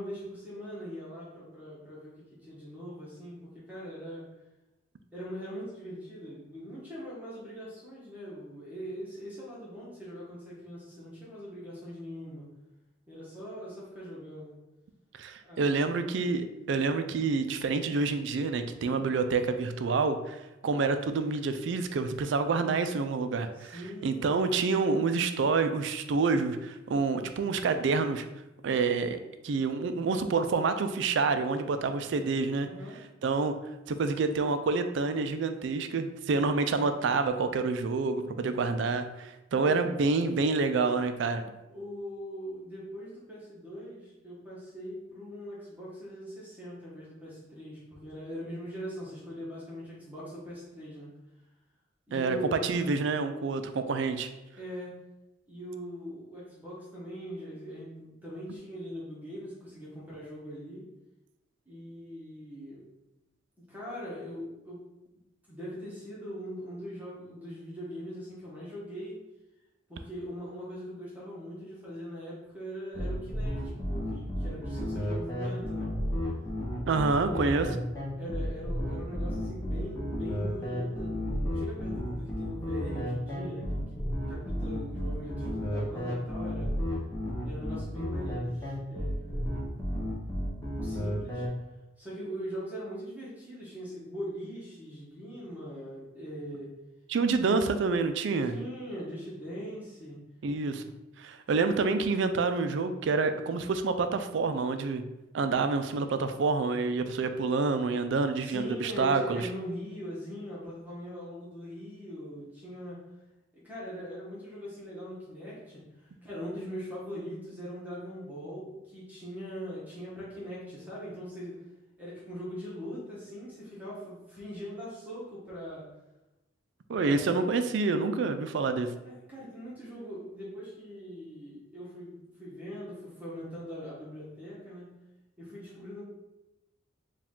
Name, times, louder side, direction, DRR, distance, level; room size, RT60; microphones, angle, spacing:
voice 1, 0.0-4.2 5.1-12.4 13.1-14.5 15.4-15.8 23.5-24.6 32.6-33.0 39.5-40.0 41.7-51.1 52.1-52.6 54.6-55.0 55.5-60.9 61.7-62.8 63.6-64.8 65.5-69.2 69.9-75.9 76.9-77.6 78.1-86.7 87.4-89.5 90.8-91.4 92.0-96.7 98.4-100.2 108.4-113.0 113.5-121.6 122.0-125.8 126.9-127.4 129.0-134.9 135.4-136.0, equal, 10° right, -8 dB, 1.1 m, -41 dB
voice 2, 15.1-28.3 28.6-32.7 33.2-33.5 33.9-41.4 52.1-54.3 76.9-77.7 97.1-98.5 100.4-100.8 101.2-105.0 105.3-109.4 126.9-128.9, right 4 dB, 65° right, 9 dB, 0.3 m, -28 dB
sound 1, 72.9-91.5, equal, 15° left, 0.8 m, -32 dB
4.7 x 2.4 x 3.6 m, 0.98 s
head